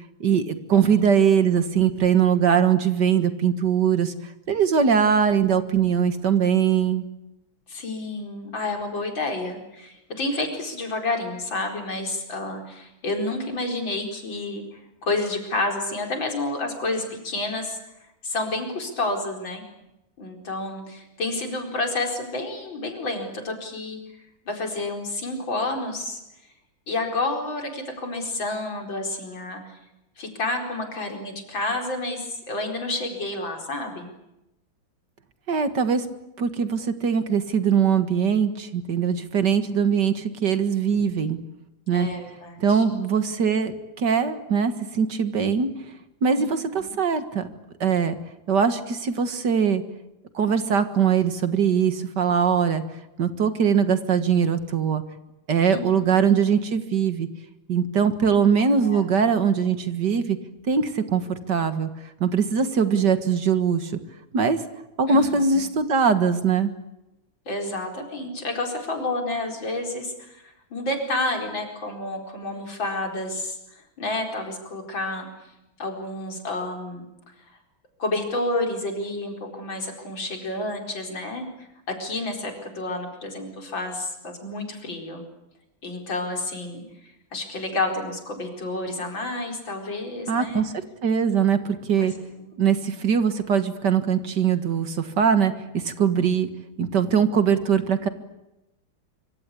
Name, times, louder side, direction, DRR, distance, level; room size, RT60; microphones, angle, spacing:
voice 1, 0.2-7.1 35.5-36.1 36.4-41.4 41.9-42.1 42.6-45.7 46.2-47.5 47.8-48.2 48.5-49.8 50.3-52.8 53.2-55.0 55.5-57.3 57.7-60.4 60.7-61.9 62.2-63.9 64.3-64.6 65.0-66.7 90.3-90.7 91.0-92.1 92.6-96.5 96.8-98.1, right 6 dB, 60° right, 10 dB, 2.2 m, -21 dB
voice 2, 7.7-17.8 18.2-19.6 20.2-24.0 24.5-26.2 26.9-29.6 30.2-34.1 41.9-42.8 46.3-46.5 46.8-47.0 55.7-56.0 58.8-59.0 62.8-63.0 65.1-65.6 67.5-75.3 75.8-77.1 78.0-85.2 85.8-90.6 92.0-92.6, left 2 dB, 75° left, 3 dB, 5.3 m, -30 dB
25.0 x 25.0 x 8.5 m, 0.92 s
omnidirectional pair, 2.1 m